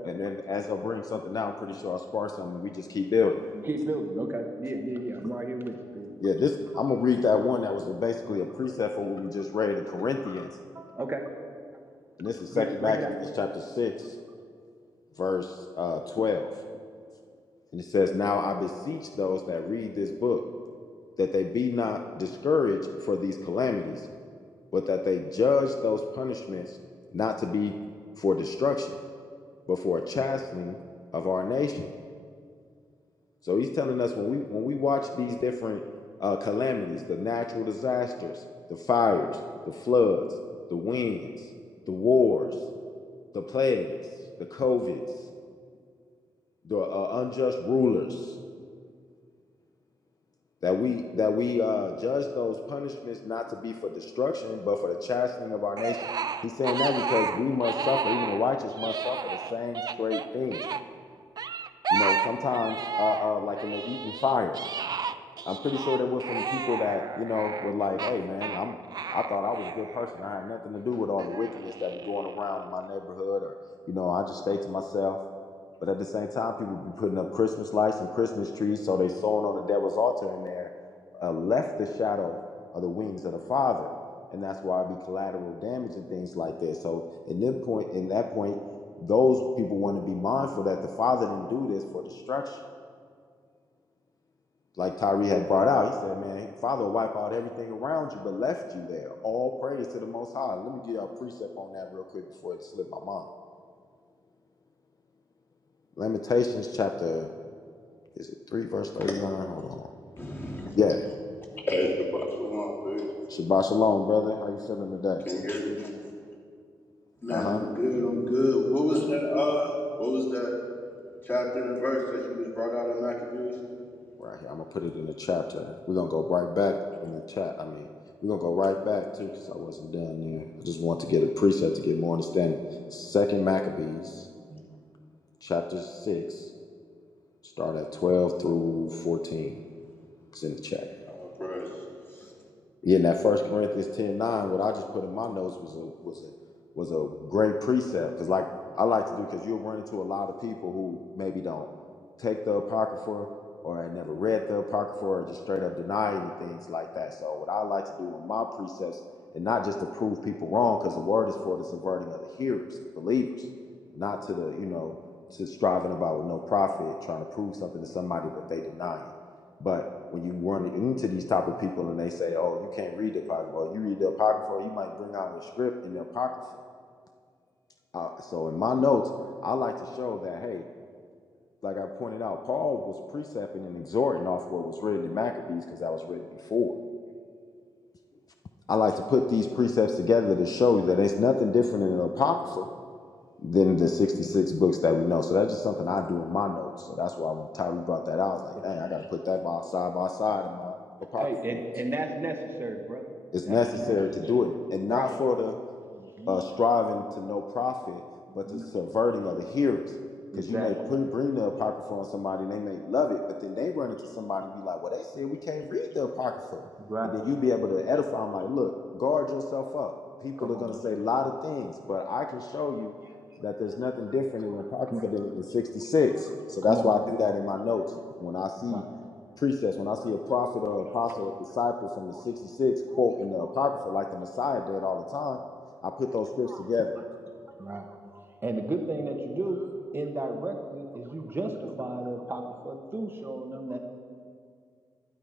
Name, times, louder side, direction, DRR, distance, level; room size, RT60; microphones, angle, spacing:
voice 1, 0.0-3.4 6.2-10.5 12.2-13.0 13.3-14.2 15.2-16.6 17.7-20.4 21.2-24.1 24.7-26.8 27.1-27.7 28.2-28.9 29.7-30.8 31.1-31.9 33.4-35.8 36.2-38.4 38.7-39.4 39.7-40.4 40.7-41.5 41.9-42.6 43.3-45.3 46.6-48.4 50.6-56.0 56.4-60.6 61.9-64.6 65.5-68.8 69.1-73.5 73.9-75.2 75.8-80.7 81.1-82.4 82.7-83.9 84.3-87.0 87.3-88.6 89.0-92.6 94.8-103.3 106.0-107.3 108.2-109.9 110.8-111.0 113.3-115.2 117.3-117.6 124.2-126.8 127.0-127.9 128.2-134.3 135.4-136.5 137.4-139.6 140.3-140.9 142.8-146.3 146.8-148.5 148.7-151.7 152.2-153.3 153.6-159.0 159.3-163.5 164.0-165.0 165.3-169.1 169.6-169.8 170.1-176.3 177.9-179.1 179.4-180.6 181.6-186.7 188.7-192.7 193.4-200.8 201.1-201.3 203.3-205.5 206.3-208.0 208.3-210.0 210.4-216.6 217.1-219.9 220.2-222.9 223.4-228.8 229.4-235.4 235.8-237.0, left 4 dB, 50° left, 6 dB, 0.5 m, -28 dB
voice 2, 3.5-6.1 6.7-6.8 10.2-10.3 10.7-11.2 12.5-13.1 198.5-198.6 201.2-203.1 203.4-204.4 204.9-205.1 205.9-206.4 208.3-208.7 210.3-210.7 216.8-217.1 220.3-220.8 223.4-223.6 224.9-225.2 226.1-226.2 226.6-226.9 228.6-228.9 232.1-232.3 233.4-233.5 236.4-236.7 237.6-243.8, right 2 dB, 30° right, 4 dB, 1.0 m, -34 dB
sound 1, 55.8-58.4 58.7-60.8 61.4-63.3 63.6-70.6 71.2-72.5, right 6 dB, 55° right, 0.4 m, -32 dB
voice 3, 110.2-110.7 111.7-113.1 115.3-115.9 117.2-120.5 121.2-123.6 134.5-134.6 141.1-141.8 142.1-142.3, left 1 dB, 25° left, -4 dB, 3.0 m, -29 dB
12.0 x 9.7 x 5.1 m, 2.2 s
cardioid pair, 80°, 8 cm